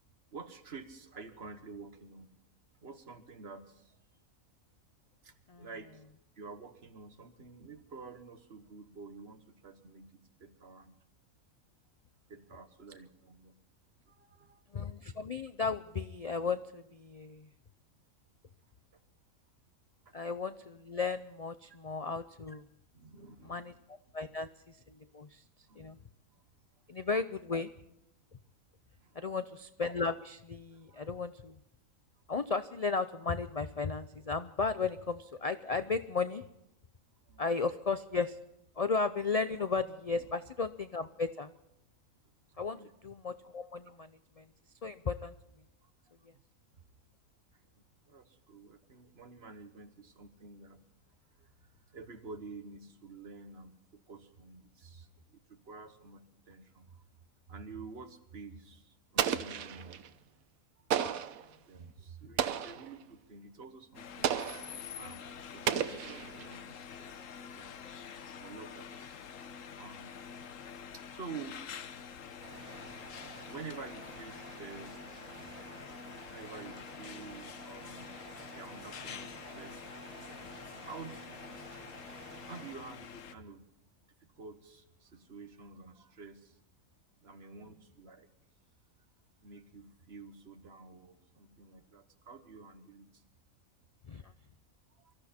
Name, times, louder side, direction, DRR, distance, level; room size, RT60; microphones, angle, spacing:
voice 1, 0.3-2.4 2.8-4.0 5.2-6.0 6.3-11.0 12.3-13.6 14.0-14.6 20.0-20.1 22.9-23.7 25.7-26.0 29.0-29.4 30.7-31.2 37.2-37.5 40.2-40.3 42.7-42.9 45.8-45.9 46.3-46.4 47.5-50.8 51.4-57.0 57.5-60.2 60.7-61.1 61.7-64.5 64.9-67.1 67.4-67.7 68.3-69.3 69.7-70.2 70.9-71.7 73.5-75.7 76.3-80.0 80.8-81.9 82.2-83.7 84.2-86.6 87.2-88.3 89.4-93.2 95.0-95.1, right 4 dB, 50° right, 9 dB, 1.5 m, -50 dB
voice 2, 14.7-17.5 20.1-22.7 23.5-25.4 25.8-26.0 26.9-27.7 29.2-31.6 32.3-36.4 37.4-38.4 38.8-41.5 42.6-42.8 43.0-44.1 44.4-44.5 44.8-45.3 61.0-61.1 94.1-94.2, left 4 dB, 50° left, 11 dB, 0.4 m, -35 dB
Explosion, 59.2-60.1 60.9-61.4 62.4-62.9 64.2-64.8 65.7-66.5, right 9 dB, 85° right, 1.3 m, -32 dB
sound 1, 63.9-83.3, left 7 dB, 70° left, 1.2 m, -47 dB
sound 2, 72.4-82.7, right 3 dB, 30° right, 1.2 m, -51 dB
24.0 x 14.0 x 4.3 m, 0.86 s
omnidirectional pair, 1.4 m